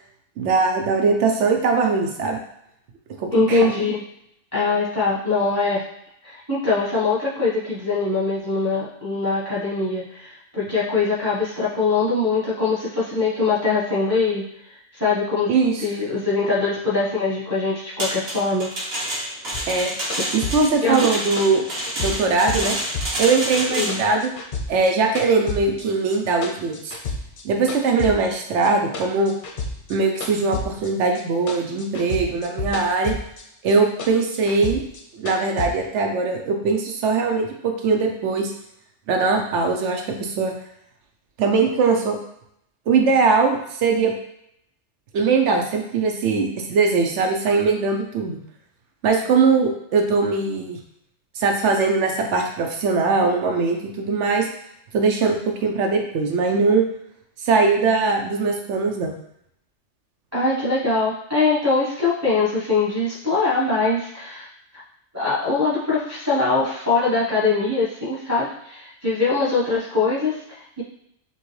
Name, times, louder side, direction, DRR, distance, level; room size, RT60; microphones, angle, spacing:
voice 1, 0.4-2.4 3.2-3.7 15.5-15.9 19.7-19.9 20.3-21.6 22.0-22.8 23.2-24.3 24.7-27.0 27.4-29.3 29.9-33.1 33.6-34.8 35.1-38.5 39.1-40.5 41.4-42.2 42.9-44.1 45.1-48.4 49.0-50.8 51.4-54.5 54.9-56.8 57.4-59.1, right 4 dB, 80° right, 3 dB, 0.9 m, -21 dB
voice 2, 3.3-4.0 4.5-5.8 6.2-14.4 14.9-15.5 15.8-18.7 20.8-21.1 23.7-24.0 60.3-64.5 65.1-70.8, left 3 dB, 15° right, -8 dB, 1.0 m, -22 dB
sound 1, 18.0-24.1, right 1 dB, 55° right, 1.4 m, -28 dB
sound 2, 19.5-23.6 23.9-25.8 26.1-27.4 27.7-31.2 31.5-33.4 33.7-35.7, left 3 dB, 55° left, 0.6 m, -31 dB
5.5 x 2.2 x 3.1 m, 0.75 s
omnidirectional pair, 1.2 m